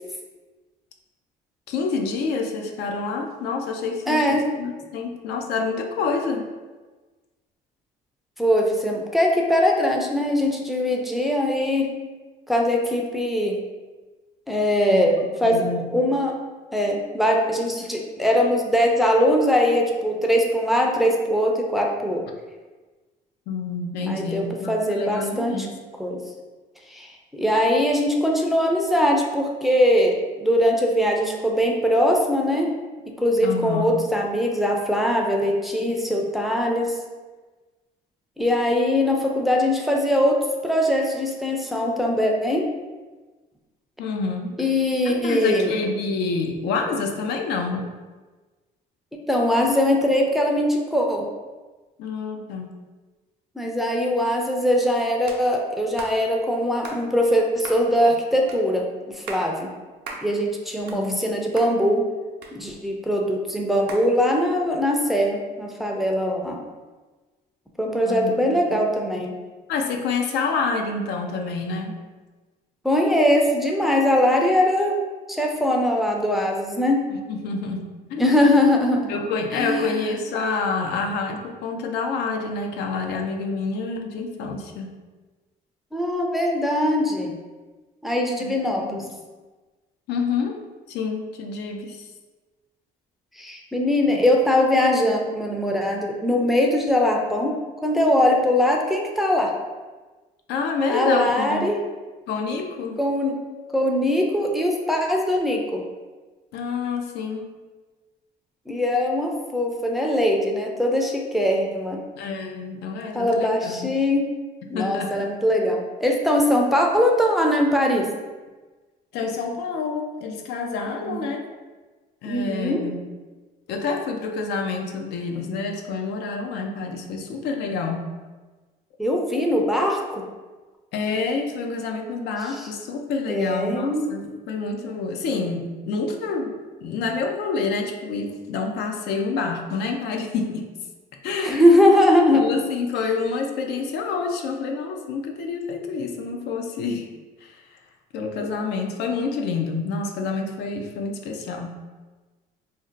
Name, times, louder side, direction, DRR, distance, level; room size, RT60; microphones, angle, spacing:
voice 1, 1.7-6.5 14.9-15.1 15.4-15.8 23.5-25.7 33.4-34.0 44.0-44.6 45.2-47.9 52.0-52.8 60.9-61.2 68.0-68.8 69.7-71.9 77.1-78.4 79.1-84.9 88.4-89.1 90.1-90.6 90.9-92.1 100.5-101.7 102.3-103.0 106.5-107.5 112.2-113.9 114.7-115.2 119.1-121.5 122.2-123.0 123.7-128.0 130.9-140.7 141.2-141.8 142.3-147.1 147.4-147.8 148.1-151.8, left 4 dB, 80° left, 3 dB, 0.4 m, -28 dB
voice 2, 4.1-4.5 8.4-11.9 12.5-13.6 14.5-15.6 15.9-16.4 16.7-22.2 24.0-25.7 26.0-26.2 26.9-32.7 33.2-37.0 38.4-42.7 44.6-45.7 49.3-51.3 53.6-59.7 60.2-62.1 62.5-66.6 67.8-69.3 72.8-75.0 75.3-77.1 78.2-79.2 79.5-80.1 85.9-87.3 88.0-89.0 93.4-97.6 97.8-99.5 100.9-101.8 103.0-103.3 103.7-105.8 108.7-112.0 113.1-114.3 114.7-118.1 120.9-121.2 122.3-122.8 129.0-130.3 133.3-134.0 141.4-142.4, left 1 dB, ahead, 0 dB, 0.4 m, -21 dB
sound 1, 55.3-55.4 56.0-56.2 56.8-57.0 57.6-57.8 58.5-58.6 59.1-59.5 60.0-60.3 60.7-61.3 61.6-61.7 62.4-63.0 63.9-64.1, right 3 dB, 80° right, 0.6 m, -37 dB
2.6 x 2.1 x 3.7 m, 1.3 s
cardioid pair, 110°, 17 cm